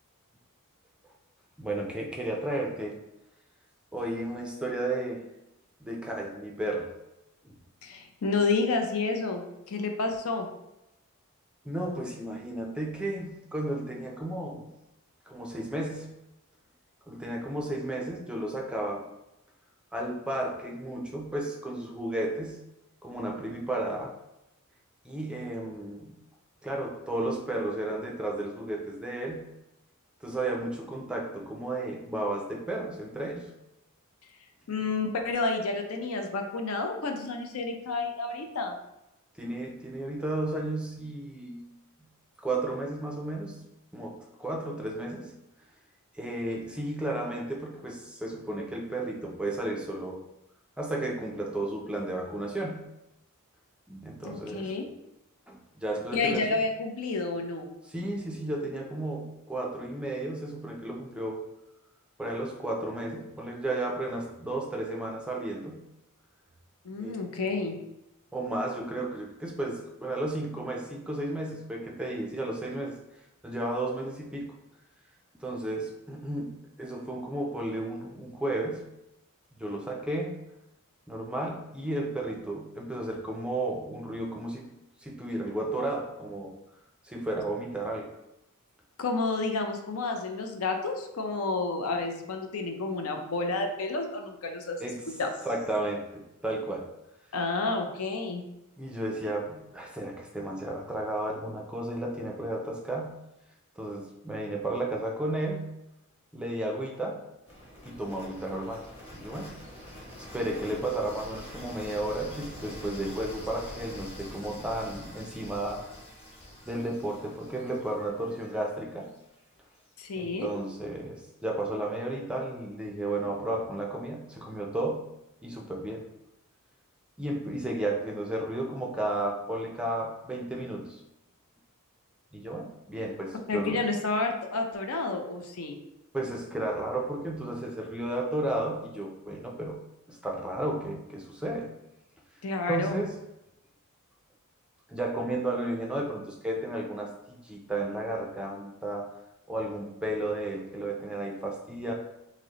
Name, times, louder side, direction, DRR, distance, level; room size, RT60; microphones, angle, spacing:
voice 1, 1.6-3.0 3.9-5.3 5.8-6.9 7.4-7.5 11.7-14.7 15.3-16.1 17.1-19.1 19.9-22.6 23.0-24.1 25.0-26.2 26.6-29.5 30.2-33.5 39.4-41.7 42.4-43.6 43.9-45.3 46.1-50.2 50.8-52.9 53.9-54.7 55.5-56.6 57.9-61.4 62.2-65.9 67.0-67.3 68.3-73.0 73.4-74.5 75.3-78.9 79.6-80.4 81.1-84.7 85.0-86.6 87.0-88.1 94.8-95.1 95.5-96.9 98.8-103.2 103.8-105.7 106.3-107.2 107.8-108.9 109.1-109.6 110.2-115.8 116.7-119.1 120.1-125.1 125.4-126.1 127.2-131.0 132.3-133.8 136.1-139.8 140.1-141.7 142.7-143.1 144.9-149.1 149.5-151.9, right 1 dB, 5° right, 0 dB, 0.4 m, -33 dB
voice 2, 7.8-10.5 34.7-38.8 54.2-54.9 56.1-57.7 66.8-67.8 89.0-94.8 95.2-95.3 97.3-98.4 120.0-120.5 133.5-135.8 142.4-143.0, left 3 dB, 70° left, 4 dB, 0.5 m, -30 dB
sound 1, 107.4-119.4, left 1 dB, 25° left, 1.1 m, -45 dB
5.0 x 2.1 x 2.9 m, 0.88 s
head